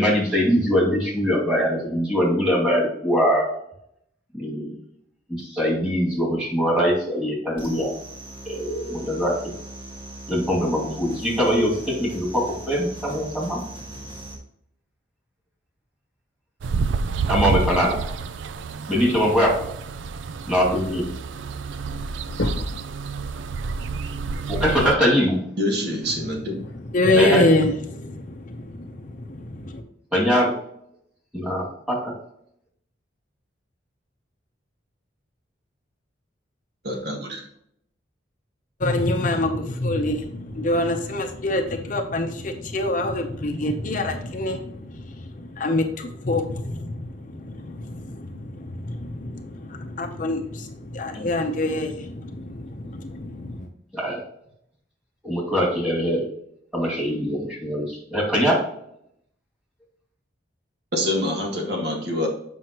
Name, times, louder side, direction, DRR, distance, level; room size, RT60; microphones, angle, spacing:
voice 1, 0.0-3.5 4.3-4.8 5.3-7.9 8.5-9.4 10.3-13.6 17.3-18.0 18.9-19.7 20.5-21.1 24.5-25.4 27.1-27.4 30.1-30.5 31.3-32.1 51.1-51.2 53.9-54.2 55.2-56.3 56.7-58.6, equal, 5° right, -4 dB, 2.2 m, -22 dB
sound 1, 7.6-14.3, right 1 dB, 25° right, 2.0 m, -39 dB
sound 2, 16.6-25.0, right 5 dB, 80° right, 0.4 m, -29 dB
sound 3, 21.8-22.0 22.3-22.9 24.6-24.7 26.6-26.7 27.6-27.7, left 1 dB, 75° left, 0.9 m, -28 dB
voice 2, 25.6-26.6 36.8-37.5 60.9-62.3, left 1 dB, 60° right, 0 dB, 1.6 m, -26 dB
voice 3, 26.9-29.8 38.8-53.7, left 2 dB, 45° left, 4 dB, 0.7 m, -26 dB
7.7 x 5.5 x 2.9 m, 0.72 s
head